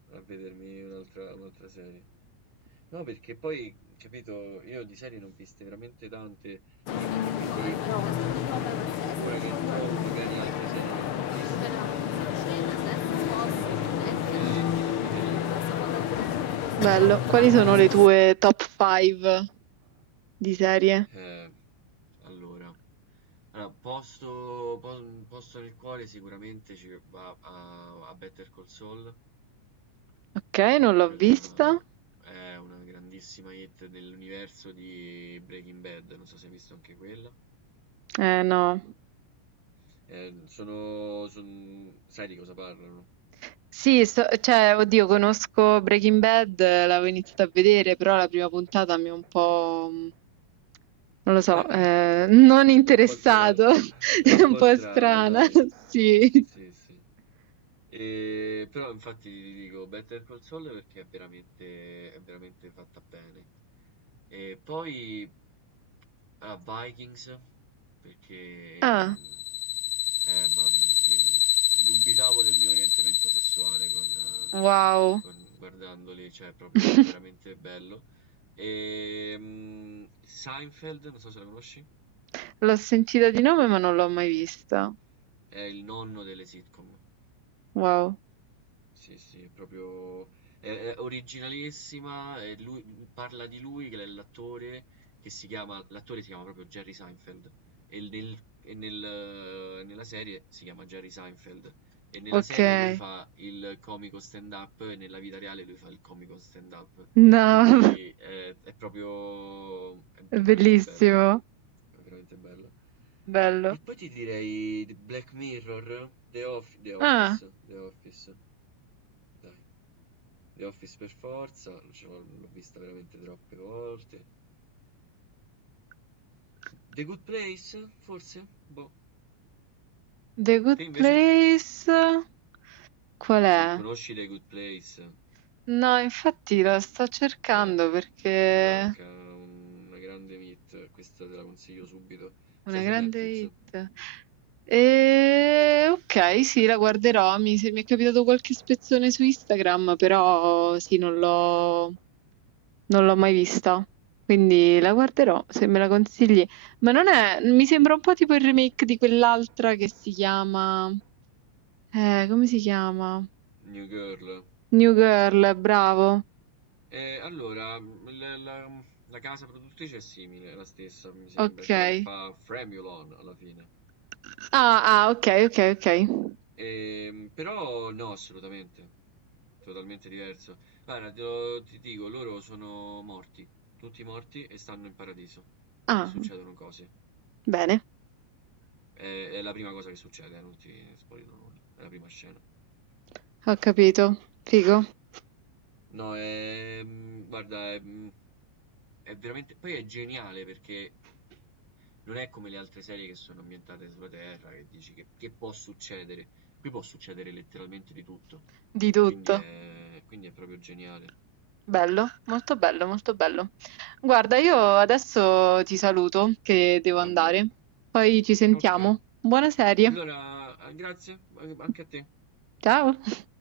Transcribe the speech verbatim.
a vedermi un'altra un'altra serie. No, perché poi, capito, io di serie ne ho viste veramente tante. Quindi, no, ora che non ho magari anche se non ho visto. Bello. Quali sono le tue top cinque di serie? Eh, allora, allora posto, po- posto nel cuore sicuramente ci va a, a Better Call Saul. Ok, non l'ho vista. È una grandissima hit dell'universo di Breaking Bad, non so se hai visto anche quella. Eh, no. Eh, sono, son- sai di cosa parlano? Sì, so- cioè, oddio, conosco Breaking Bad, l'avevo iniziato a vedere, però la prima puntata mi ha un po', non lo so, eh, non Un po' strana, interessato, è un un po' po' strana, strana, dai. sì. Sì, sì. E, però infatti ti dico Better Call Saul perché è veramente, è veramente fatta bene. E poi ah, Vikings perché Ah, eh, ma mi- dubitavo del mio orientamento sessuale con, eh, wow. con- guardandoli, cioè proprio veramente bello. E mm, Seinfeld, non so se la conosci, L'ho sentita di nome, ma non l'ho mai vista. è il nonno delle sitcom. Wow. Sì, sì, è proprio è, è originalissima, e lui, parla di lui che è l'attore che si chiama, l'attore si chiama proprio Jerry Seinfeld e, nel- e nel- nella serie si chiama Jerry Seinfeld e nella serie lui Ok. fa il comico stand-up e nella vita reale lui fa il comico stand-up, No, quindi è, è proprio è, è è veramente bello, bellissimo. è veramente bello. E Bello. poi ti direi Black Mirror, The, Off- The Ah, Office, The Office, dai. The Office per forza, ce l'ho l'ho vista veramente troppe volte. The Good Place, forse? Boh. The Good Te invece? Place. Qual Non è? conosci The Good Place? No, infatti la sto Eh, cercando ti perché manca un- una grande hit, questa te la consiglio subito. una Sta su grande Netflix. hit. E... Ok, sì, la guarderò. Mi, se- mi è capitato qualche spezzone su Instagram, però sì, non l'ho non l'ho mai vista. Quindi la guarderò se me la consigli. Ma non è, mi sembra un po' tipo il remake di quell'altra che si chiama. Eh, come si chiama? New Girl. New Girl, bravo. Eh, allora, la, la- la casa produttrice è simile, è la stessa, mi sembra, è quella che Ok. fa Fremulon alla fine. Ah, ah, ok, ok, ok. Ehm, però no, assolutamente, totalmente diverso. Guarda, te lo- ti dico, loro sono morti, tutti morti e stanno in paradiso e Ah, succedono cose. bene. È, è la prima cosa che succede, eh, non ti spoilerò nulla, è la prima scena. Ho capito. Figo. No, è, mm, guarda, è, mm, è veramente, poi è geniale perché non è come le altre serie che sono ambientate sulla Terra, che dici che, che può succedere. Qui può succedere letteralmente di tutto, Di quindi tutto. è, quindi è proprio geniale. Bello, molto bello, molto bello. Guarda, io adesso ti saluto che devo Va bene, andare. Poi ci ok. sentiamo. Buona serie. Allora, eh, grazie, eh, anche a te. Ciao.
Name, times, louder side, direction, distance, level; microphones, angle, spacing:
voice 1, 0.1-2.0 2.9-6.6 6.9-7.9 8.4-12.2 12.9-15.8 21.1-21.6 22.2-22.8 23.5-29.2 31.1-31.8 32.2-37.4 40.1-43.1 51.5-52.0 52.9-53.6 53.9-55.6 56.6-57.0 57.9-63.4 64.3-65.3 66.4-67.5 68.0-69.4 70.2-71.4 71.7-74.5 75.2-78.0 78.6-81.9 85.5-87.0 89.0-97.5 97.9-101.7 102.1-107.1 107.5-111.1 111.9-112.7 113.7-118.4 119.4-119.6 120.6-124.2 126.7-128.9 130.8-131.2 133.5-135.2 137.5-137.7 138.5-142.3 142.7-143.5 163.6-164.5 166.9-173.7 176.6-178.9 179.6-183.5 183.8-185.4 186.0-186.9 189.0-192.4 195.9-198.1 199.1-200.9 202.1-206.3 206.6-208.4 209.1-211.1 214.6-214.8 217.0-217.4 218.5-218.9 219.8-222.1, right 4 dB, 40° right, 5.2 m, -41 dB
sound 1, 6.9-18.1, left 10 dB, 55° left, 1.9 m, -29 dB
voice 2, 16.8-19.5 20.4-21.1 30.5-31.8 38.1-38.8 43.4-50.1 51.3-56.5 68.8-69.2 74.5-75.2 76.7-77.1 82.3-84.9 87.8-88.2 102.3-103.0 107.2-108.0 110.3-111.4 113.3-113.7 117.0-117.4 130.4-132.2 132.7-132.8 133.2-133.8 135.7-138.9 142.7-143.5 143.7-144.2 144.7-152.0 152.9-153.8 154.3-161.0 161.9-163.3 164.7-166.2 171.4-172.1 174.2-176.3 185.9-186.3 187.5-187.8 193.5-194.2 194.5-194.9 208.7-209.4 211.7-217.5 217.9-219.0 219.2-220.0 222.6-223.2, right 20 dB, 80° right, 1.5 m, -21 dB
sound 2, 69.2-75.2, left 17 dB, 85° left, 2.1 m, -24 dB
omnidirectional pair, 3.3 m